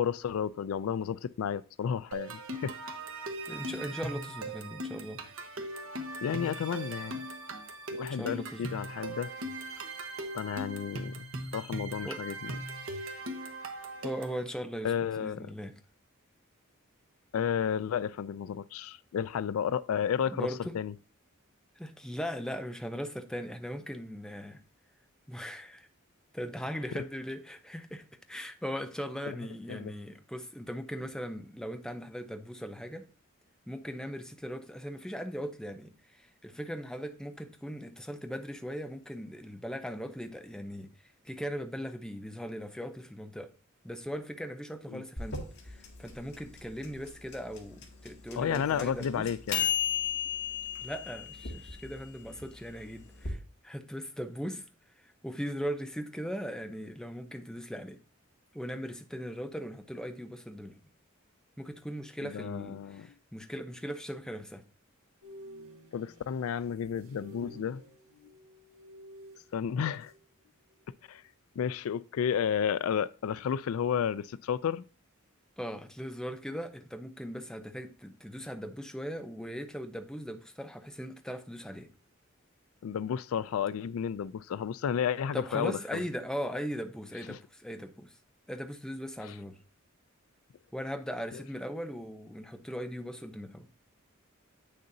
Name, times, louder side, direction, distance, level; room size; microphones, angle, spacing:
voice 1, 0.0-2.7 6.2-7.2 7.9-9.3 10.3-11.2 11.5-12.6 14.8-15.5 17.3-20.5 20.7-20.9 29.3-29.4 29.7-29.9 44.9-45.0 48.3-49.7 62.2-63.1 65.9-67.8 68.2-68.3 69.5-70.1 71.1-71.2 71.6-74.8 82.8-86.0 87.3-87.4 91.3-91.4, left 8 dB, 85° left, 0.3 m, -32 dB
sound 1, 2.1-14.4, right 1 dB, 70° right, 1.1 m, -39 dB
voice 2, 3.5-5.2 8.2-8.7 12.0-12.2 14.0-15.7 20.3-20.7 21.8-24.6 25.3-25.9 26.3-33.1 33.7-40.9 41.2-43.5 43.8-49.3 50.8-54.7 55.2-58.0 58.5-60.8 61.6-64.6 75.6-81.9 85.3-88.1 88.5-89.6 90.7-93.7, equal, 5° left, 0.6 m, -39 dB
sound 2, 45.2-53.3, left 8 dB, 55° left, 1.9 m, -35 dB
sound 3, 65.2-70.4 70.6-70.9, equal, 85° right, 1.5 m, -52 dB
8.7 x 6.6 x 2.7 m
head